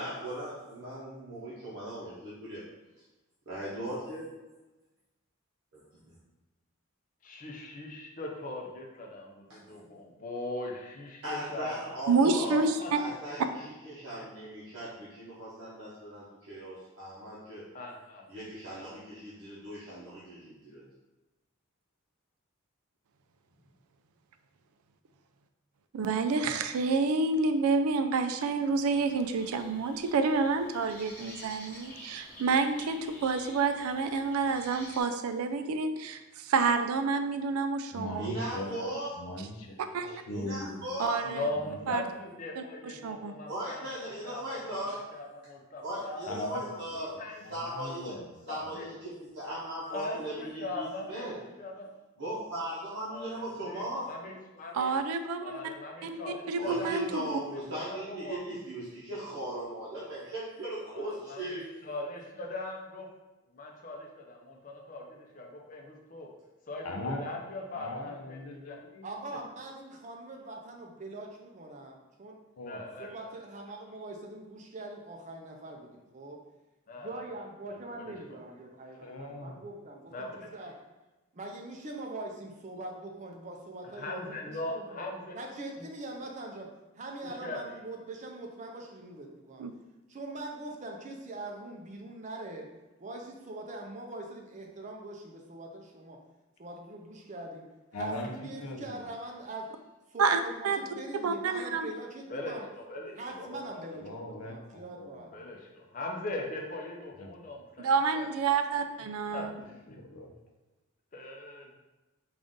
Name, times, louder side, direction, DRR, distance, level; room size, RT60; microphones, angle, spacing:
voice 1, 0.0-2.6 3.5-4.2 6.1-6.2 9.5-9.6 11.2-17.6 18.3-20.8 38.2-39.1 40.3-41.2 43.5-45.0 45.8-47.1 47.5-48.2 48.5-51.4 52.2-54.1 56.6-61.6, right 1 dB, 55° right, -9 dB, 0.8 m, -38 dB
voice 2, 7.2-11.7 12.2-13.7 14.2-14.3 17.7-18.3 41.2-43.8 44.2-46.3 47.2-47.4 48.7-48.8 49.9-51.9 53.1-54.9 55.4-57.1 57.7-58.4 60.9-63.1 63.5-66.3 66.7-68.4 68.7-68.8 72.6-73.3 76.9-77.2 77.7-78.1 80.1-80.5 83.8-85.3 85.8-85.9 87.4-87.6 102.3-103.8 105.3-108.3 108.8-108.9 109.3-109.8 111.1-111.8, left 2 dB, 40° left, 0 dB, 0.5 m, -40 dB
voice 3, 12.1-13.0 25.9-38.3 39.9-40.2 41.0-41.5 41.9-42.1 42.6-43.3 54.7-55.6 56.0-56.2 56.5-57.4 89.6-89.7 100.2-100.8 101.1-101.9 107.8-109.6, right 4 dB, 90° right, 8 dB, 0.4 m, -29 dB
sound 1, 28.8-35.0, left 1 dB, 5° left, 0.8 m, -49 dB
voice 4, 37.9-41.0 41.5-41.9 46.3-48.3 48.6-49.0 66.8-67.2 67.7-69.3 72.6-72.8 79.0-79.6 97.9-99.1 104.0-105.4 107.2-107.4 109.3-110.3, left 1 dB, 80° left, 3 dB, 0.6 m, -40 dB
voice 5, 69.0-72.4 73.0-76.4 76.9-80.7 81.3-85.0 85.3-86.7 86.9-89.6 90.1-92.7 93.0-96.2 96.6-97.6 97.9-99.7 100.1-102.7 103.2-105.3, right 2 dB, 35° right, 1 dB, 0.5 m, -42 dB
3.8 x 2.4 x 3.6 m, 1.1 s
head